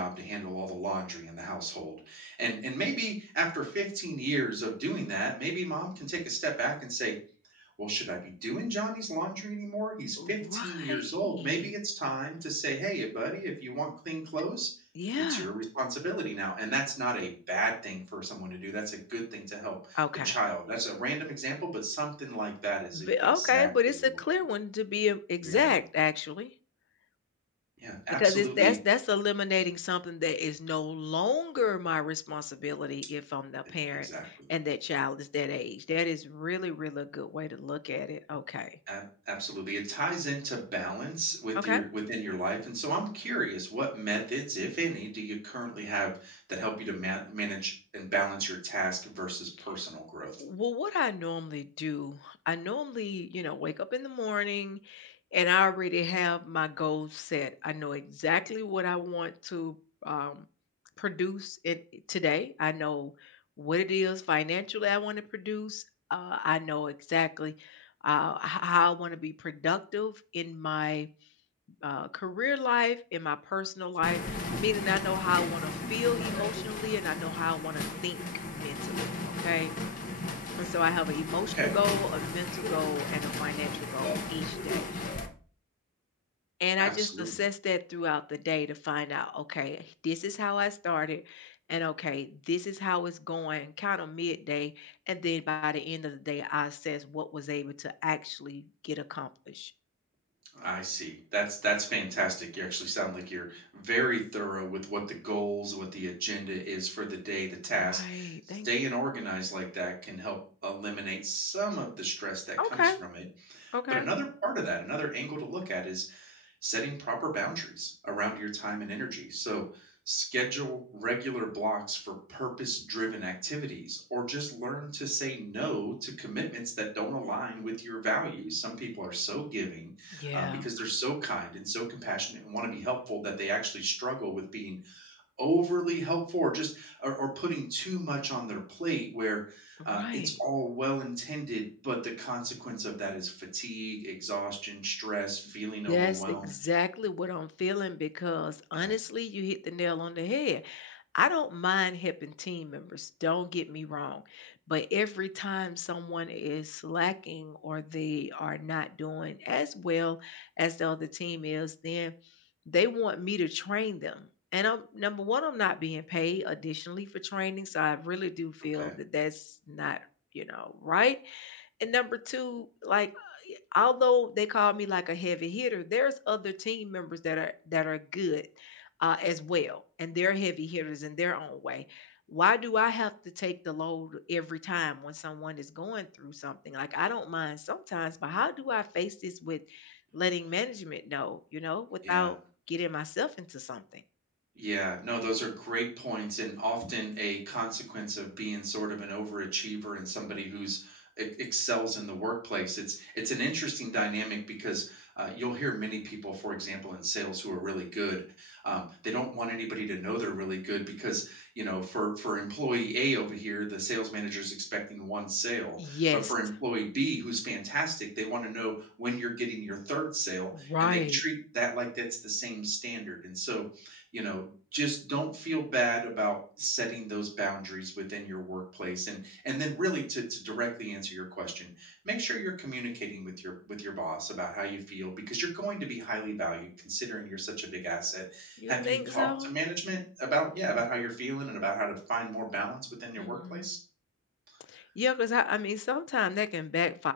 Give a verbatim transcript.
job to handle all the laundry in the household. And and maybe after fifteen years of doing that, maybe mom can take a step back and say, "Well, should I be doing Johnny's laundry anymore? He's fifteen years old. Maybe Right. it's time to say, 'Hey, buddy, if you want clean clothes, it's Yeah. your responsibility now.'" And that's not a bad thing for someone to do. That's a good thing to help the Okay. child. That's a random example, but something like that is e- B Okay, but exactly it's a what. clear one to be, um, Yeah, exact, actually, yeah, because it's that's absolutely. that's eliminating something that is no longer my responsibility if I'm the parent Exactly. and that child is that age. That is really, really a good way to look at it. Okay. A- absolutely. It ties into balance with Okay. your within your life. And so I'm curious, what methods, if any, do you currently have that help you to ma- manage and balance your task versus personal growth? Well, what I normally do, I normally, you know, wake up in the morning and I already have my goals set. I know exactly what I want to um, produce it today. I know what it is financially I want to produce. Uh, I know exactly uh, h- how I want to be productive in my uh, career life, in my personal life, meaning I know how I want to feel emotionally and I know how I want to think mentally. Okay. And so I have an emotional Okay. goal, a mental goal, and a financial goal each day. And I just Absolutely. assess that throughout the day to find out, okay, this is how I started, and okay, this is how it's going, kind of midday. And then by the end of the day, I assess what was able to actually get accomplished. I see. That's that's fantastic. You actually sound like you're very thorough with what the goals, what the agenda is for the day, the task. Right. Thank Staying you. organized like that can help eliminate some of the stress that comes Okay. from it. But Okay. another part of that, another angle to look at is setting proper boundaries around your time and energy. So, schedule regular blocks for purpose driven activities, or just learn to say no to commitments that don't align with your values. Some people are so giving um, Yeah. because they're so kind and so compassionate and want to be helpful that they actually struggle with being overly helpful or just or, or putting too much on their plate where uh, it's Right. all well intended but the consequence of that is fatigue, exhaustion, stress, feeling That's overwhelmed. exactly what I'm feeling because Yeah, honestly, you hit the nail on the head. I don't mind helping team members, don't get me wrong. But every time someone is slacking or they are not doing as well as the other team is, then they want me to train them. And I'm number one, I'm not being paid additionally for training. So I really do feel okay. that that's not, you know, right. And number two, like, uh, although they call me like a heavy hitter, there's other team members that are that are good uh, as well, and they're heavy hitters in their own way. Why do I have to take the load every time when someone is going through something? Like, I don't mind sometimes, but how do I face this with letting management know, you know, Yeah. without getting myself into something? Yeah, no, those are great points, and often a consequence of being sort of an overachiever and somebody who's e- excels in the workplace. It's it's an interesting dynamic because uh, you'll hear many people, for example, in sales who are really good. Um, they don't want anybody to know they're really good because you know, for for employee A over here, the sales manager is expecting one sale, but Yes, for employee B, who's fantastic, they want to know when you're getting your third sale, and they right. treat that like that's the same standard. And so you know just don't feel bad about setting those boundaries within your workplace, and and then really to, to directly answer your question, make sure you're communicating with your with your boss about how you feel because you're going to be highly valued considering you're such a big asset. You Have you think talked to so? management about, yeah, about how you're feeling and about how to find more balance within your Hmm. workplace? Yeah, because I, I mean, sometimes that can backfire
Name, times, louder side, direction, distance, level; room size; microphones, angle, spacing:
voice 1, 0.0-7.1 7.6-14.7 15.1-23.1 23.3-23.7 25.4-25.7 27.8-28.7 34.0-34.3 38.9-50.3 81.5-81.7 86.8-87.3 100.5-146.5 148.7-148.9 168.7-168.9 192.0-192.3 194.6-243.8, right 2 dB, 45° right, 2.5 m, -34 dB
voice 2, 10.2-11.7 15.0-15.5 19.9-20.3 22.9-26.5 28.2-38.8 41.6-41.9 50.4-59.8 60.0-60.4 61.0-61.8 62.1-63.3 63.6-65.8 66.1-71.1 71.8-78.2 78.5-79.7 80.6-84.9 86.6-99.7 107.8-108.7 112.6-113.0 113.7-114.1 130.1-130.7 139.9-140.3 145.9-162.1 162.7-170.0 170.3-192.4 192.7-194.0 215.8-216.3 220.7-221.2 238.6-239.5 243.2-243.7 244.7-247.1, left 7 dB, 60° left, 0.3 m, -31 dB
sound 1, 74.0-85.3, left 2 dB, 40° left, 1.0 m, -35 dB
6.5 x 3.8 x 5.9 m
head